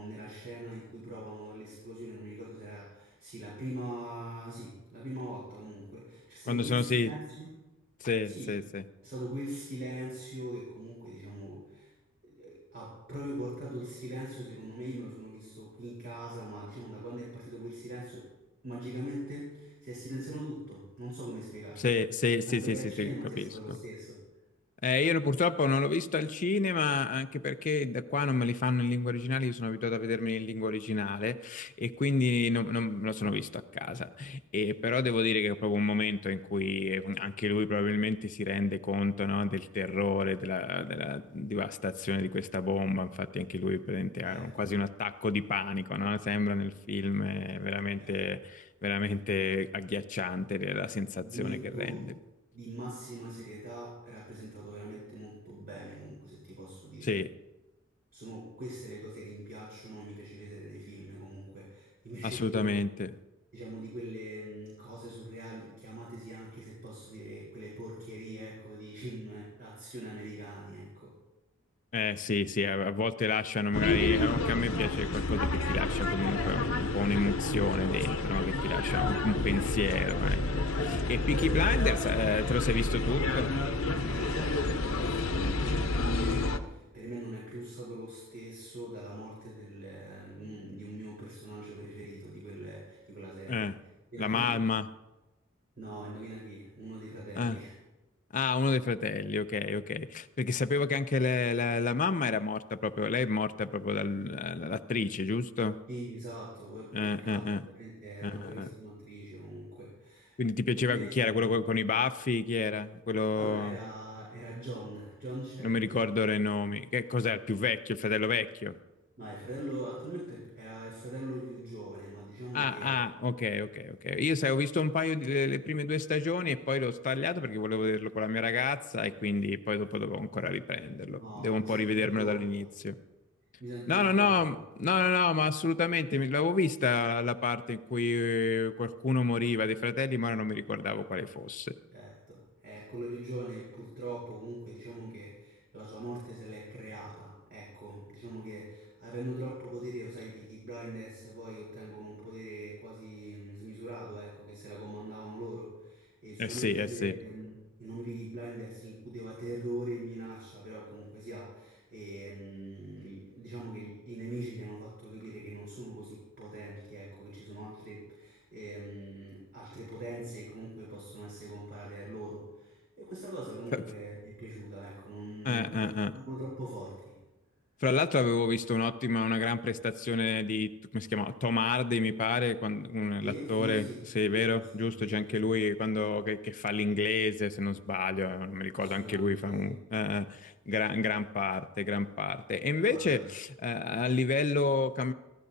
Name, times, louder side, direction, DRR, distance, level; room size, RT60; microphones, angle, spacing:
voice 1, 0.0-7.5 8.2-8.5 9.0-11.9 12.2-18.3 18.6-22.0 22.5-24.2 44.2-44.7 48.0-48.2 51.2-52.0 52.5-57.1 58.1-62.8 63.5-71.1 78.9-79.7 81.3-82.3 84.0-93.7 94.1-94.6 95.8-97.7 105.9-110.4 110.9-111.6 113.4-116.0 119.2-123.0 131.1-132.7 133.6-134.3 141.9-175.9 176.1-177.2 183.2-184.0 184.3-184.5 184.8-185.4 188.8-189.7 192.8-193.3, right 1 dB, 45° right, -5 dB, 4.1 m, -42 dB
voice 2, 6.5-7.1 8.0-8.8 21.8-23.5 24.8-52.1 57.0-57.3 62.2-63.1 71.9-80.4 80.8-83.5 93.5-93.7 94.2-94.9 97.4-97.6 98.3-105.8 106.9-107.6 108.2-108.7 110.4-113.8 115.6-118.8 122.5-132.9 133.9-141.7 156.4-157.1 173.7-173.8 175.4-176.1 177.8-183.9 184.1-195.1, left 4 dB, 40° left, 12 dB, 0.5 m, -30 dB
sound 1, 73.7-86.6, left 2 dB, 75° left, 0.9 m, -30 dB
24.0 x 15.5 x 2.7 m, 1.1 s
head